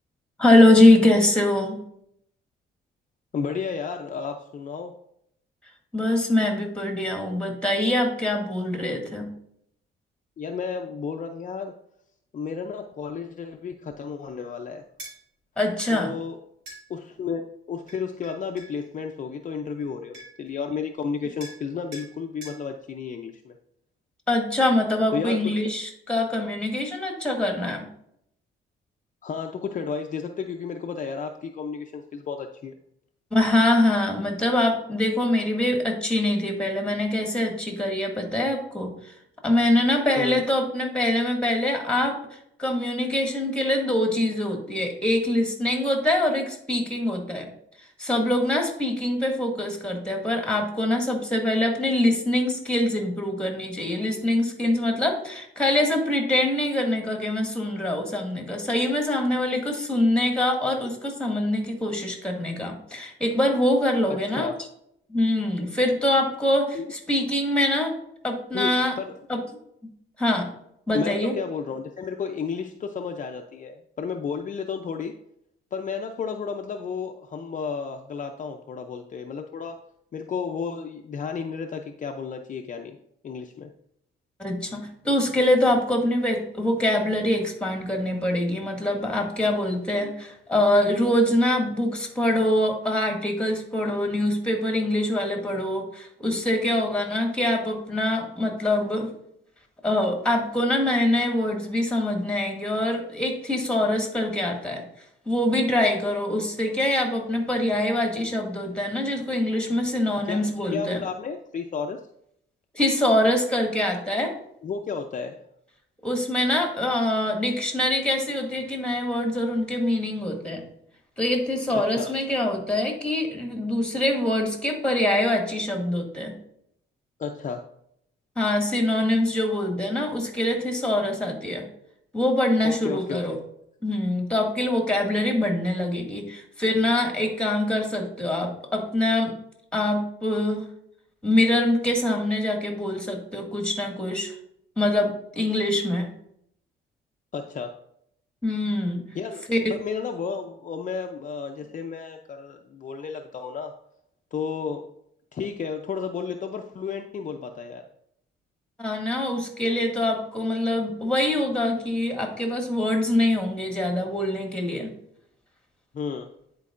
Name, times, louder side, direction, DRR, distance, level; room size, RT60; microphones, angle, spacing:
voice 1, 0.4-1.8 5.9-9.3 15.6-16.1 24.3-27.9 33.3-39.1 39.4-42.2 42.6-47.4 48.0-64.5 65.1-67.9 68.2-68.9 69.3-69.4 70.2-70.5 70.9-71.3 84.4-99.1 99.8-104.8 105.3-111.0 112.7-114.3 116.0-120.6 121.2-126.4 128.4-131.7 132.1-133.4 133.8-139.3 139.7-140.6 141.2-144.3 144.8-146.1 148.4-149.0 149.5-149.7 158.8-164.9, left 1 dB, 5° left, 2 dB, 2.0 m, -24 dB
voice 2, 3.3-5.0 10.4-11.7 12.3-14.9 15.9-16.4 16.9-17.4 17.7-23.6 25.1-25.7 29.2-32.7 40.2-40.4 64.1-64.6 66.7-66.9 68.5-69.2 70.9-75.1 75.7-79.7 80.1-83.0 83.2-83.7 110.2-112.1 114.6-115.4 121.7-122.1 127.2-127.7 132.6-133.4 147.3-147.8 149.1-153.7 154.3-154.9 155.3-157.8 165.9-166.3, left 6 dB, 40° left, 4 dB, 0.6 m, -32 dB
sound 1, 15.0-15.2 15.8-16.0 16.7-16.8 17.9-18.8 19.8-19.9 20.1-20.5 21.4-21.6 21.9-22.1 22.4-22.6, right 1 dB, 80° right, 2.8 m, -42 dB
10.5 x 4.6 x 2.5 m, 0.73 s
cardioid pair, 90°, 20 cm